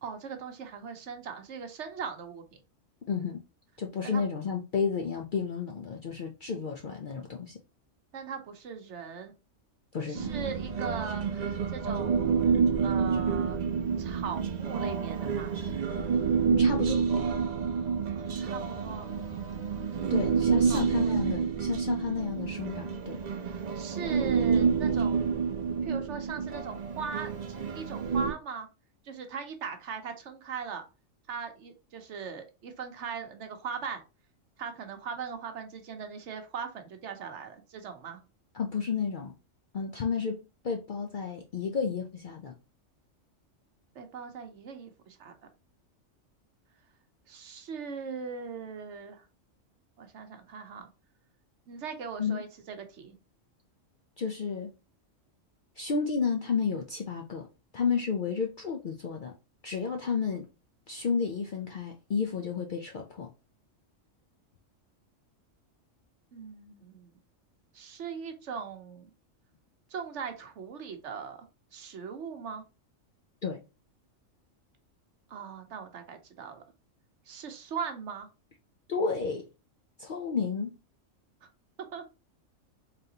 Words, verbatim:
哦，这个东西还会生长，是一个生长的物品。嗯哼，就不是那种像杯子一样冰冷冷的，就是制作出来的那种东西。但它不是人，不是，是一个这种呃草木类别的吗？差不多，差不多。对，像像它那样的，像像它那样的生长，对。是那种，譬如说像是那种花，一种花吗？就是它一打开，它撑开了，它一就是一分开那个花瓣，它可能花瓣和花瓣之间的那些花粉就掉下来了，这种吗？啊，不是那种，嗯，他们是被包在一个衣服下的。被包在一个衣服下的，是，我想想看哈，你再给我说一次这个题。嗯、就是兄弟呢，他们有七八个。他们是围着柱子做的，只要他们兄弟一分开，衣服就会被扯破。嗯，是一种种在土里的食物吗？对。啊，那我大概知道了，是蒜吗？对，聪明。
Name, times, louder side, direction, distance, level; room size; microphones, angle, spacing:
voice 1, 0.0-2.6 4.0-4.3 8.1-9.3 10.1-12.4 12.8-13.6 14.0-15.5 18.1-19.1 20.7-21.2 23.4-25.2 25.8-28.7 29.0-30.8 31.3-34.0 34.6-38.2 43.9-45.4 47.3-49.3 50.0-50.9 51.7-53.1 66.3-67.1 67.7-69.1 69.9-71.5 71.7-72.6 75.3-76.6 77.3-78.3 81.4-81.5 81.9-82.0, right 6 dB, 65° right, 1.0 m, -40 dB
voice 2, 3.1-3.4 3.8-7.6 9.9-10.3 16.5-17.1 20.1-23.2 38.5-39.3 39.7-42.5 52.2-52.4 54.2-54.7 55.8-57.5 57.7-59.3 59.6-60.5 60.9-63.3 73.4-73.6 78.9-79.5 80.0-80.8, left 5 dB, 60° left, 0.5 m, -32 dB
Human voice, 10.1-28.3, right 6 dB, 45° right, 0.5 m, -28 dB
3.9 x 3.5 x 2.7 m
omnidirectional pair, 1.4 m